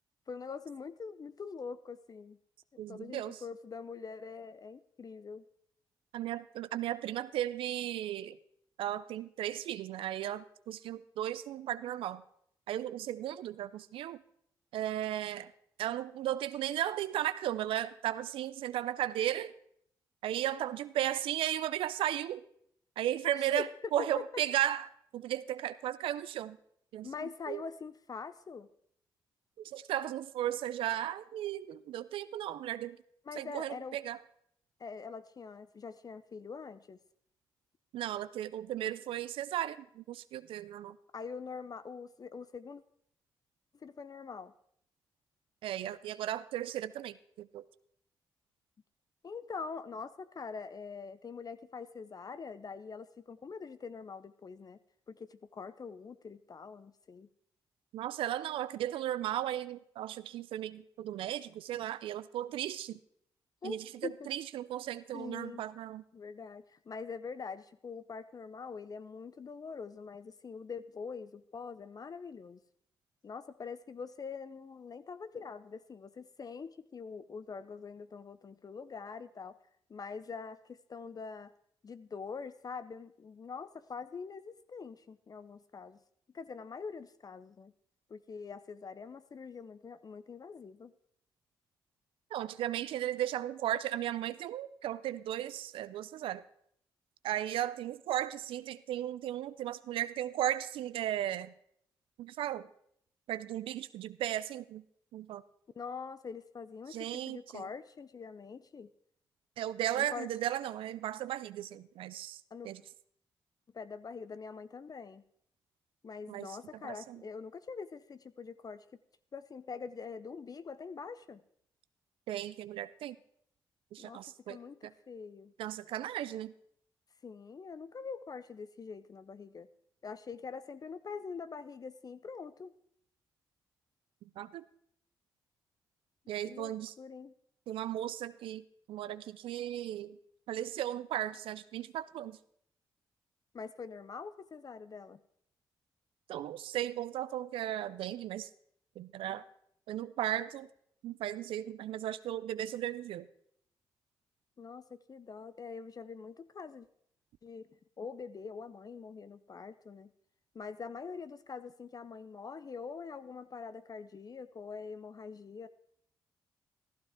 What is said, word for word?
Foi um negócio muito, muito louco, assim. Coisa de Todo gente, o Deus. corpo da mulher é, é incrível. A minha, a minha prima teve. Ela tem três filhos, né? Aí ela conseguiu dois com parto normal. Aí o, o segundo que ela conseguiu, é, ela não deu tempo nem dela deitar na cama. Ela tava assim, sentada na cadeira. Aí ela tava de pé assim, aí o bebê já saiu. Aí a enfermeira correu pegar. O bebê ter ca- quase caiu no chão. Mas saiu assim fácil? A gente que tava fazendo força já e não deu tempo, não. A mulher teve que Mas sair é- correndo era pra o- pegar. é, ela tinha, já tinha filho antes? Não, ela te... o primeiro foi cesárea. Não conseguiu ter normal. Aí o normal, o, se- o segundo filho foi normal. É, e, a- e agora a terceira também. teve outro. Então, nossa, cara, é, tem mulher que faz cesárea, daí elas ficam com medo de ter normal depois, né? Porque, tipo, corta o útero e tal, não sei. Nossa, ela não, ela queria ter o normal, aí acho que foi meio que do médico, sei lá, e ela ficou triste. Tem gente que fica triste que não consegue ter um Sim. normal. Verdade. Mas é verdade, tipo, o parto normal, ele é muito doloroso, mas assim, o depois, o pós é maravilhoso. Nossa, parece que você não- nem tava grávida, assim, você sente que o- os órgãos ainda estão voltando pro lugar e tal, mas a questão da, de dor, sabe? Nossa, quase inexistente em alguns casos. Quer dizer, na maioria dos casos, né? Porque a cesárea é uma cirurgia muito, muito invasiva. Não, antigamente ainda eles deixavam um corte. A minha mãe tem um, que ela teve dois, é, duas cesáreas. Aí ela tem um corte, assim, tem, tem um, tem um, tem umas mulheres que tem um corte, assim, é, como que fala? Perto do umbigo, tipo, de pé, assim, como fala? Nossa, eles faziam esse tipo de Gente, corte antigamente? é, o dela, Um o corte dela não, é embaixo da barriga, assim, mas, no tem gente pé da barriga da minha mãe também. Mas, mas nossa, fica pra cara, cima. eu nunca tinha visto esse tipo de corte que, tipo assim, pega de- é, do umbigo até embaixo. Tem, tem mulher que tem. Deixa- Nossa, Nossa, fica foi, muito feio. nossa, sacanagem, né? Sim, eu nunca vi um corte desse jeito na barriga. Eu achei que era sempre no pezinho da barriga, assim, e pronto. Nada. E Que aí, falando disso, loucura, hein? tem uma moça que mora aqui que faleceu no parto, assim, acho que vinte e quatro anos. Mas foi normal ou foi cesárea dela? Então, não sei, o povo tava falando que era dengue, mas era, foi no parto, não faz, não sei, mas eu acho que o bebê sobreviveu. Nossa, que dó. É, eu já vi muito caso de ou o bebê ou a mãe morrer no parto, né? Mas a maioria dos casos, assim, que a mãe morre, ou é alguma parada cardíaca, ou é hemorragia.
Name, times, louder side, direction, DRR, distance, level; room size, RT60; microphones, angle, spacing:
voice 1, 0.3-2.4 2.9-5.5 23.2-23.6 24.0-24.2 27.0-28.7 33.3-34.0 34.8-37.0 41.1-42.8 43.7-44.5 49.2-54.8 55.1-57.3 63.6-64.3 65.1-65.6 66.1-72.6 73.2-79.6 79.9-81.5 81.8-86.0 86.3-87.7 88.1-90.9 105.7-108.9 110.0-110.3 112.5-112.7 113.7-115.2 116.0-118.9 119.3-121.4 124.0-124.2 124.5-125.5 127.2-129.7 130.0-132.7 136.4-137.3 143.5-145.2 154.6-156.9 157.4-157.7 158.0-160.1 160.5-165.7, left 5 dB, 45° left, 14 dB, 0.6 m, -44 dB
voice 2, 2.8-3.4 6.1-8.4 8.8-12.2 12.7-14.2 14.7-15.5 15.8-19.5 20.2-22.4 23.0-26.6 26.9-27.6 29.6-33.0 33.4-34.2 37.9-41.0 45.6-47.6 57.9-63.0 63.6-66.0 92.3-96.4 97.2-101.5 102.2-102.7 103.3-104.8 105.1-105.4 106.9-107.7 109.6-112.8 116.3-116.5 116.8-117.2 122.3-123.2 123.9-124.9 125.6-126.5 134.2-134.7 136.3-136.9 137.7-140.2 140.5-142.4 146.3-148.5 149.0-149.4 149.9-150.7 151.0-153.3, right 12 dB, 80° right, 15 dB, 0.4 m, -36 dB
14.5 x 12.5 x 3.6 m, 0.69 s
supercardioid pair, 50°, 9 cm